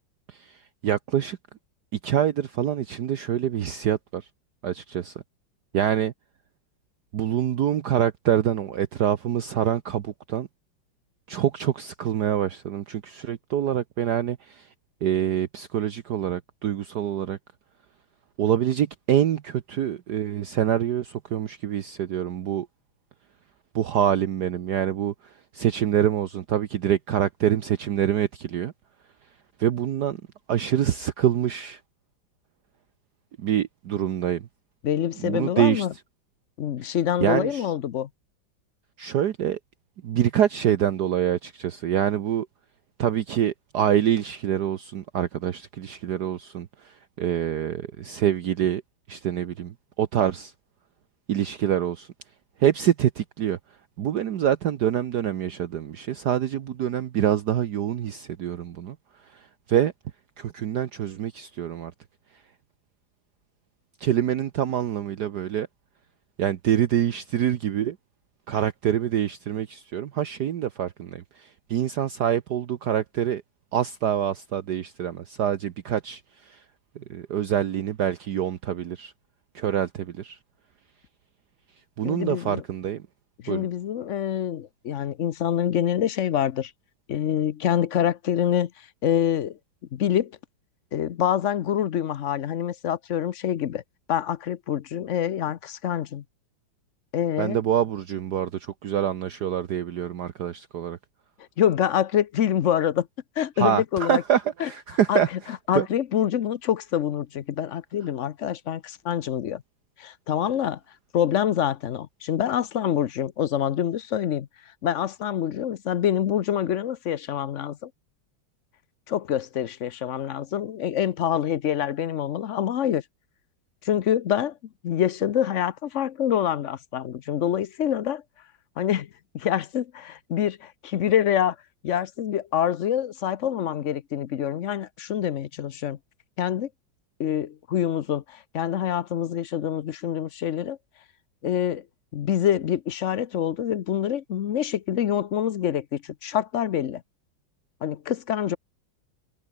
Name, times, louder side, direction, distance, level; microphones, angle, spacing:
voice 1, 0.3-1.4 2.0-4.3 4.6-5.2 5.7-6.1 7.1-10.5 11.3-14.7 15.0-17.4 18.4-22.7 23.7-28.7 29.2-29.3 29.6-30.2 30.5-31.8 33.4-34.5 35.2-35.9 36.8-36.9 37.2-37.7 39.0-39.6 40.0-42.5 43.0-48.8 49.1-50.5 51.3-52.1 52.6-59.9 60.4-61.9 62.3-62.4 64.0-65.7 66.4-68.0 68.5-73.4 73.7-76.6 76.9-79.1 79.5-80.4 82.0-83.1 83.5-83.7 97.4-101.0 103.6-105.3 105.7-105.9, right 10 dB, 60° right, 1.4 m, -26 dB
voice 2, 34.8-35.9 36.6-38.1 82.0-82.6 83.4-86.7 87.1-88.7 89.0-89.6 89.9-90.3 90.9-93.8 94.1-96.2 97.1-97.6 101.6-103.1 103.4-104.2 104.6-104.7 105.1-105.2 105.7-109.6 110.0-110.8 111.1-114.5 114.8-117.9 119.1-123.0 123.8-124.6 124.8-128.2 128.8-129.1 129.3-131.6 131.8-136.0 136.4-136.7 137.2-140.8 141.4-141.8 142.1-147.0 147.8-148.6, left 10 dB, 65° left, 0.7 m, -26 dB
omnidirectional pair, 2.2 m